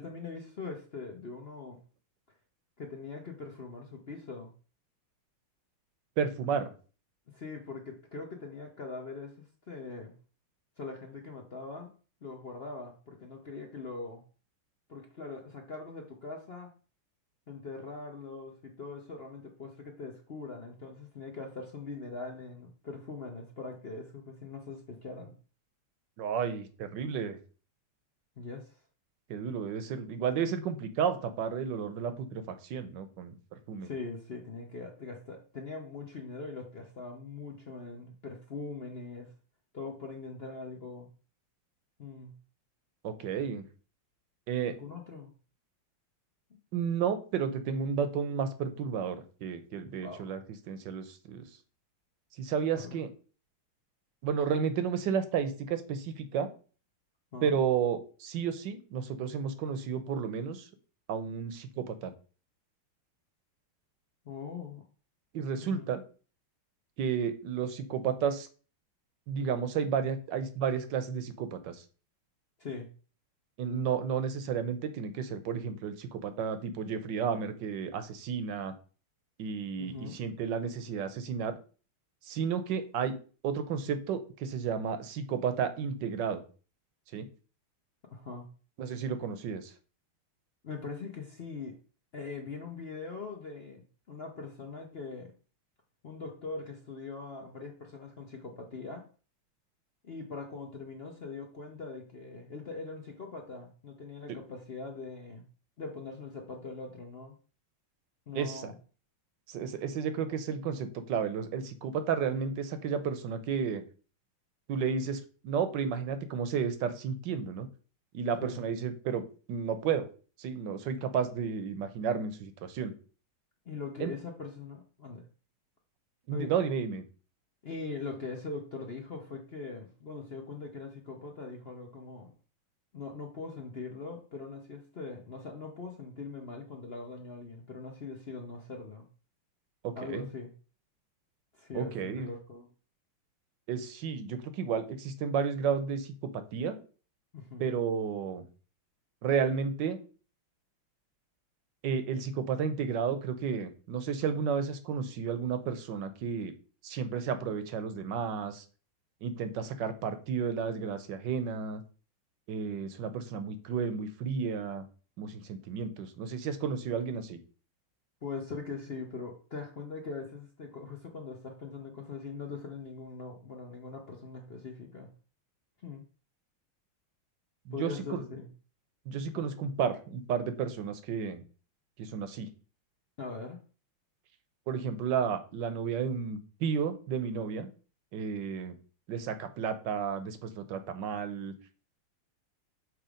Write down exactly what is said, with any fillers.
También he visto este de uno que tenía que perfumar su piso. Perfumar. Sí, porque creo que tenía cadáveres, este, o sea, la gente que mataba los guardaba, porque no quería que lo, porque claro, sacarlos de tu casa, enterrarlos y todo eso realmente puede ser que te descubran, entonces tenía que gastarse un dineral en perfúmenes para que sus vecinos no sospecharan. Ay, terrible. Yes. Qué duro, debe ser. Igual debe ser complicado tapar el olor de la putrefacción, ¿no? Con perfume. Sí, sí, tenía que gastar, tenía mucho dinero y los gastaba mucho en perfúmenes, todo por intentar algo. Mm, Ok. Eh, ¿Algún otro? no, pero te tengo un dato más perturbador que, que de hecho la Wow. existencia de los estudios. Si A sabías ver. que, bueno, realmente no me sé la estadística específica, Ah, pero sí o sí, nosotros hemos conocido por lo menos a un psicópata. oh, Y resulta que los psicópatas, digamos, hay varias, hay varias clases de psicópatas. sí, En- No, no necesariamente tiene que ser, por ejemplo, el psicópata tipo Jeffrey Dahmer que asesina y, y ujú, siente la necesidad de asesinar, sino que hay otro concepto que se llama psicópata integrado, ¿sí? ajá. No sé si lo conocías. Me parece que sí. Eh, vi en un video de una persona que, un doctor que estudió a varias personas con psicopatía y para cuando terminó se dio cuenta de que él ta- era un psicópata, no tenía la Sí. capacidad de, de ponerse en el zapato del otro, ¿no? Esa. No. Ese, ese- ese yo creo que es el concepto clave. Los- el psicópata realmente es aquella persona que tú le dices, no, pero imagínate cómo se debe estar sintiendo, ¿no? Y la Sí, persona dice, pero no puedo, ¿sí? No soy capaz de imaginarme en su situación. y lo que En- esa persona, ande, no di- no, dime. dime, dime. Y lo que ese doctor dijo fue que cuando se dio cuenta que era psicópata, dijo algo como, no, no puedo sentirlo, pero aún así este, no, o sea, no puedo sentirme mal cuando le hago daño a alguien, pero aún así decido no hacerlo. Ok, Algo así. Sí, ok. bastante loco. Es, sí, yo creo que igual existen varios grados de psicopatía, Ujú. pero realmente eh, el psicópata integrado, creo que, no sé si alguna vez has conocido a alguna persona que siempre se aprovecha de los demás, intenta sacar partido de la desgracia ajena, eh, es una persona muy cruel, muy fría, muy sin sentimientos. No sé si has conocido a alguien así. Puede ser que sí, pero te das cuenta que a veces este, cu- justo cuando estás pensando cosas así no te sale ninguno, bueno, ninguna persona específica. Hmm. Yo Podría sí, ser, con- sí. yo sí conozco un par, un par de personas que, que son así. A ver. Por ejemplo, la, la novia de un tío de mi novia, eh, le saca plata, después lo trata mal,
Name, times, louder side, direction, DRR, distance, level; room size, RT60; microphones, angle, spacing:
voice 1, 0.0-1.8 2.8-4.5 7.3-10.2 10.8-11.9 12.2-14.2 14.9-16.7 17.5-25.3 28.4-28.8 33.8-39.3 39.7-41.1 42.0-42.4 44.7-45.3 46.5-46.6 49.8-50.3 52.7-53.0 57.3-57.6 64.2-64.8 65.6-65.8 72.6-72.9 79.8-80.2 88.1-88.5 90.6-91.8 92.1-95.3 96.0-99.0 100.0-105.5 105.8-107.4 108.3-108.7 118.4-118.6 123.7-125.2 126.3-126.5 127.6-132.3 132.9-139.1 139.9-140.5 141.5-142.7 147.3-147.7 168.2-175.1 175.8-176.0 177.7-178.5 179.3-179.4 183.2-183.6, left 4 dB, 55° left, 2 dB, 0.6 m, -42 dB
voice 2, 6.2-6.7 26.2-27.4 29.3-33.4 33.7-33.9 43.0-43.6 44.5-44.7 46.7-50.4 50.7-51.4 52.4-53.1 54.2-56.5 57.4-60.7 61.1-62.1 65.3-66.0 67.0-68.5 69.3-71.8 73.6-78.7 79.4-81.6 82.2-83.1 83.4-86.4 87.1-87.3 88.8-89.7 108.3-108.7 109.5-113.8 114.7-117.7 118.1-120.1 120.4-122.9 124.0-124.1 126.3-127.0 139.8-140.3 141.7-142.3 143.7-146.8 147.6-148.4 149.2-150.0 151.8-156.5 156.8-158.6 159.2-161.8 162.5-164.8 165.2-167.4 177.7-178.2 179.1-181.4 182.0-182.5 184.7-187.7 188.1-188.7 189.1-191.5, right 7 dB, 65° right, 10 dB, 1.3 m, -32 dB
7.2 x 3.3 x 5.0 m, 0.38 s
omnidirectional pair, 2.3 m